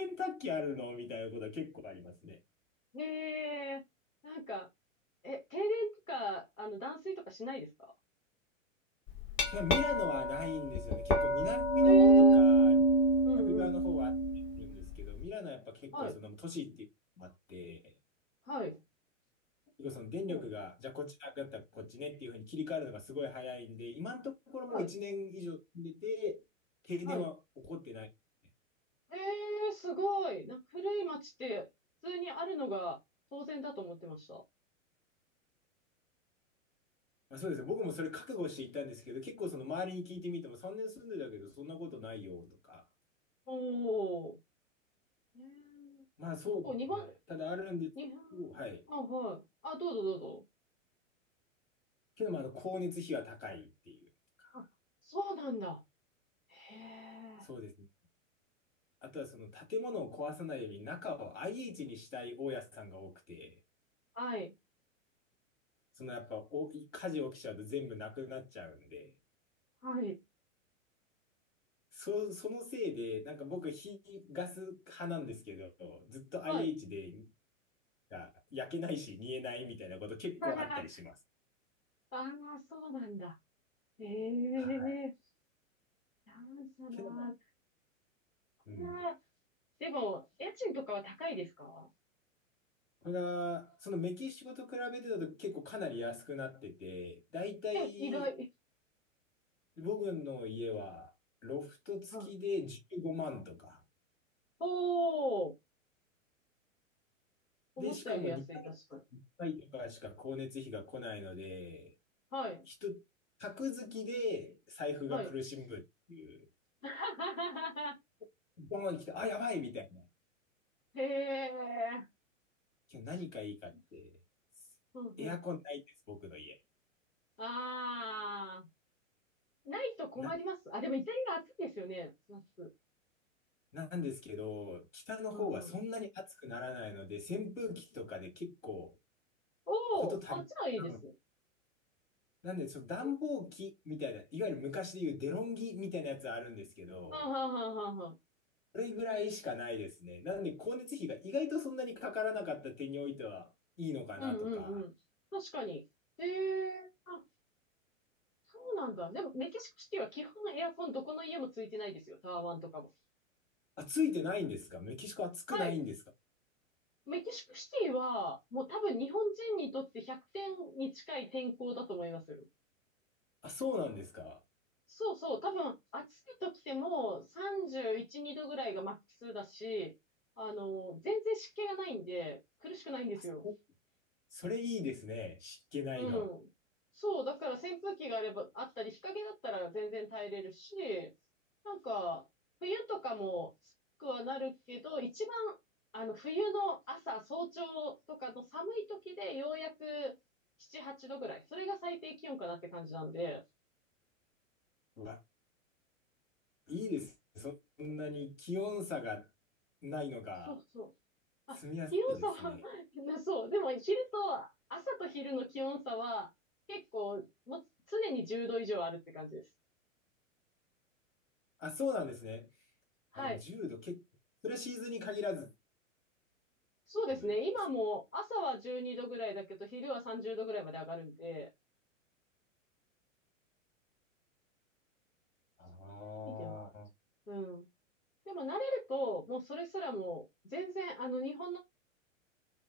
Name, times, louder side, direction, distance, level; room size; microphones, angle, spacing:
voice 1, 0.0-2.4 9.5-12.8 13.4-14.1 14.6-16.9 17.2-17.9 19.8-26.4 26.8-27.4 27.7-28.1 37.3-42.8 46.2-47.9 48.3-48.8 52.2-54.0 54.4-54.5 57.4-57.9 59.0-63.5 66.0-69.1 71.9-77.3 78.1-81.1 84.6-84.9 86.9-87.2 88.7-89.0 93.0-98.3 99.8-101.1 101.4-103.8 107.8-108.7 109.1-111.9 112.7-113.0 113.4-115.8 116.1-116.5 118.6-120.1 122.9-124.1 125.2-125.8 126.1-126.6 130.2-130.3 133.7-138.9 140.0-140.4 140.8-141.0 142.4-147.2 148.7-153.5 153.8-154.7 163.8-166.0 173.4-174.4 183.2-183.5 184.3-186.3 205.0-205.2 206.7-209.3 209.8-210.5 211.5-212.6 221.6-222.5 223.1-224.0 224.4-225.5 227.1-227.3 235.6-236.9, left 4 dB, 60° left, 1.8 m, -40 dB
voice 2, 2.9-3.8 4.2-4.7 5.2-7.7 11.8-12.4 13.2-13.7 15.9-16.2 18.5-18.8 20.3-20.4 24.7-24.9 27.0-27.3 29.1-31.7 32.0-33.0 33.3-34.4 43.5-44.4 45.3-46.0 46.6-47.1 48.0-48.5 48.9-50.4 54.5-54.7 55.0-55.8 56.5-57.5 64.1-64.5 69.8-70.2 76.5-76.7 80.4-80.9 82.1-83.3 84.0-85.1 86.3-87.3 88.7-89.2 89.8-91.9 97.7-98.5 102.1-102.3 104.6-105.5 107.8-109.0 112.3-112.7 115.1-115.3 116.8-118.0 120.9-122.0 124.9-125.4 127.4-128.7 129.6-132.7 135.3-135.7 139.7-141.1 143.0-143.1 147.1-148.1 154.2-154.9 155.3-155.8 156.2-157.2 158.5-162.9 165.5-165.8 167.1-172.4 174.9-179.9 180.4-183.4 185.9-186.4 186.9-191.1 191.6-192.2 192.6-193.7 194.0-195.6 195.9-200.1 200.6-203.4 210.5-210.9 211.5-211.6 211.9-216.3 216.7-217.6 217.9-219.4 223.1-223.4 226.9-231.5 235.8-236.7 237.3-237.7 238.3-241.6, equal, 80° left, 1.1 m, -38 dB
Glass, 9.1-15.2, right 1 dB, 35° left, 0.8 m, -26 dB
3.7 x 2.2 x 2.4 m
figure-of-eight pair, 105°, 40 cm